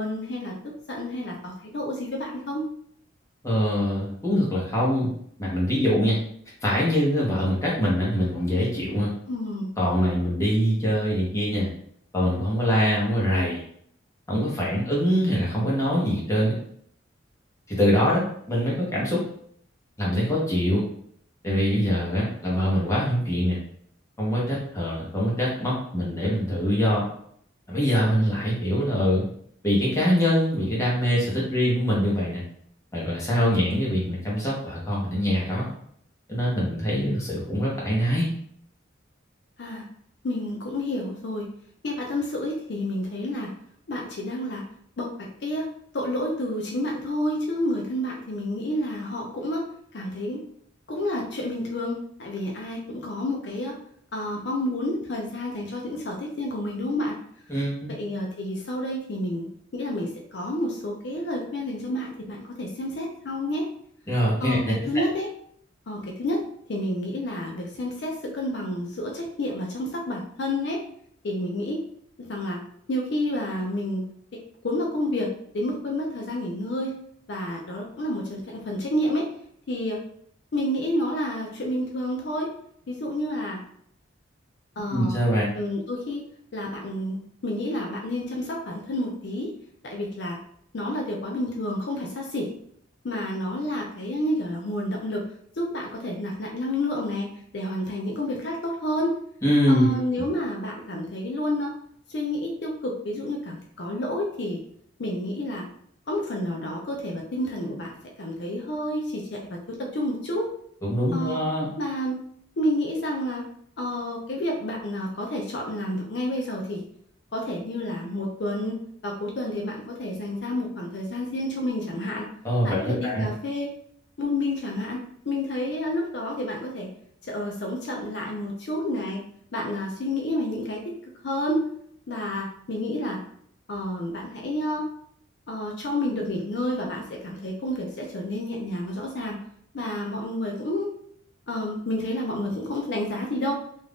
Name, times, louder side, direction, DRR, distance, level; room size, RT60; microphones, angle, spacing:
voice 1, 0.0-2.7 9.3-9.7 39.6-39.9 40.2-41.5 41.8-43.5 43.9-44.6 45.0-45.7 45.9-49.6 49.9-50.4 50.9-53.8 54.1-57.2 57.9-59.5 59.7-63.7 64.4-65.3 65.9-66.4 66.7-70.8 71.2-71.8 72.2-72.6 72.9-77.0 77.3-79.3 79.7-80.0 80.5-82.5 82.9-83.6 84.8-85.1 85.5-86.2 86.5-89.5 89.8-90.4 90.7-92.5 93.0-95.2 95.5-97.3 97.5-99.2 99.7-101.7 102.1-104.6 105.0-105.7 106.1-110.5 111.1-111.4 111.8-112.2 112.6-113.4 113.8-116.8 117.3-118.8 119.0-122.3 122.6-123.7 124.2-126.9 127.3-129.2 129.5-130.8 131.2-131.7 132.1-133.2 133.7-134.9 135.5-139.4 139.7-140.9 141.5-143.6, left 1 dB, 60° left, 0 dB, 0.5 m, -29 dB
voice 2, 3.4-5.1 5.4-6.2 6.6-9.1 9.8-11.7 12.1-13.6 14.3-16.5 17.7-19.2 20.0-20.8 21.4-23.6 24.2-27.0 27.7-29.2 29.6-32.4 32.9-35.7 36.3-38.3 57.5-57.9 64.1-64.9 84.9-85.5 99.4-100.3 110.8-111.7 122.4-123.2, equal, 15° left, -6 dB, 0.9 m, -24 dB
2.6 x 2.4 x 3.4 m, 0.66 s
head